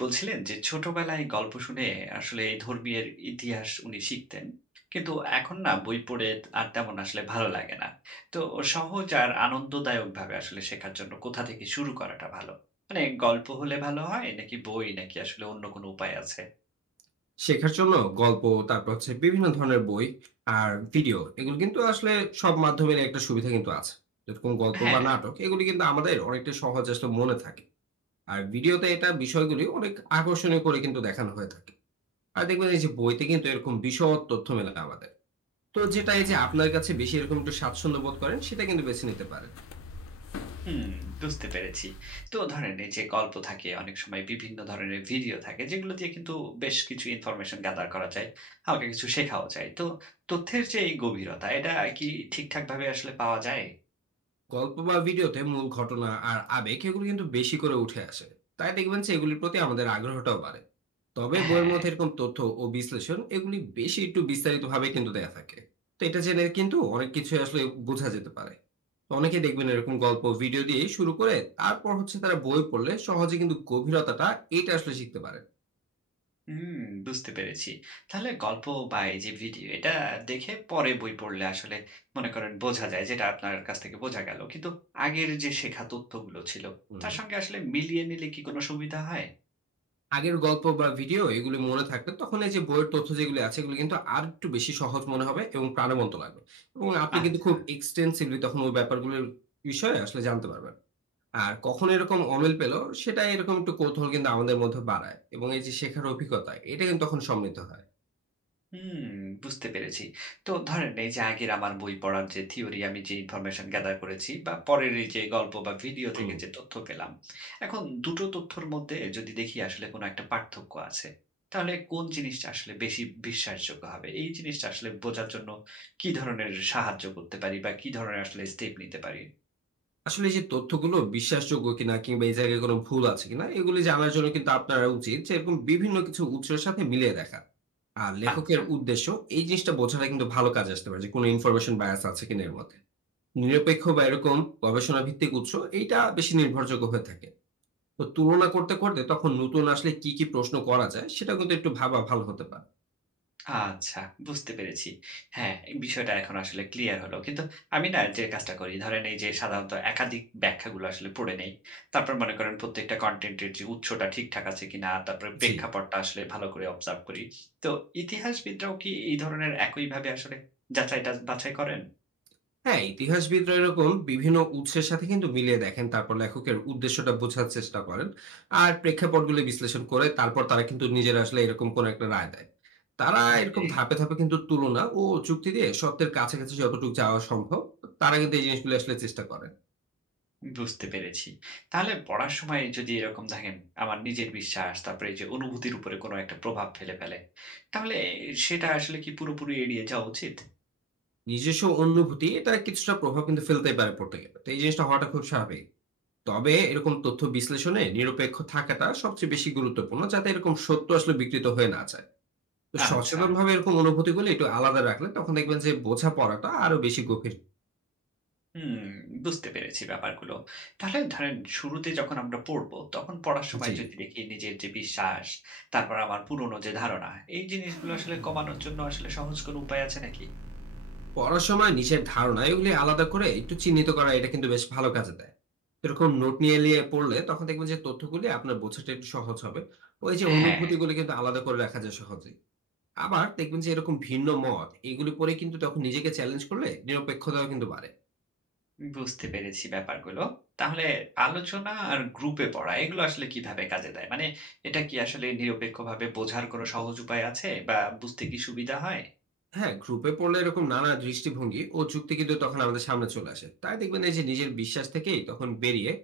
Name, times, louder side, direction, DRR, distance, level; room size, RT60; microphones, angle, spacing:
voice 1, 0.0-4.5 4.9-12.5 12.9-16.5 24.7-25.2 40.7-53.7 61.3-61.9 76.5-86.7 87.0-89.3 97.1-97.3 108.7-121.1 121.5-127.1 127.4-129.3 138.3-138.7 153.4-170.4 170.7-171.8 183.3-183.8 190.4-200.3 212.8-213.3 218.5-230.1 240.3-240.8 248.8-250.3 250.6-259.0, right 1 dB, 5° right, 0 dB, 0.6 m, -32 dB
voice 2, 17.4-20.1 20.5-23.9 24.4-27.5 28.3-31.5 32.3-35.0 35.7-39.5 54.5-58.3 58.6-60.6 61.2-65.3 66.0-68.6 69.1-75.4 86.9-87.2 90.1-99.3 99.6-100.7 101.3-107.8 116.2-116.4 130.1-137.3 138.0-142.6 143.4-147.1 148.0-152.6 165.5-165.6 172.6-182.4 183.0-187.6 188.0-189.5 201.3-205.6 206.3-212.0 212.7-217.3 223.6-223.8 231.2-235.3 235.8-239.6 240.0-242.3 243.0-247.8 259.5-266.0, right 5 dB, 55° right, 5 dB, 0.3 m, -27 dB
sound 1, 35.8-42.3, left 4 dB, 70° left, 0.3 m, -41 dB
sound 2, 227.7-234.4, equal, 85° right, 0.7 m, -41 dB
2.8 x 2.1 x 3.1 m, 0.29 s
head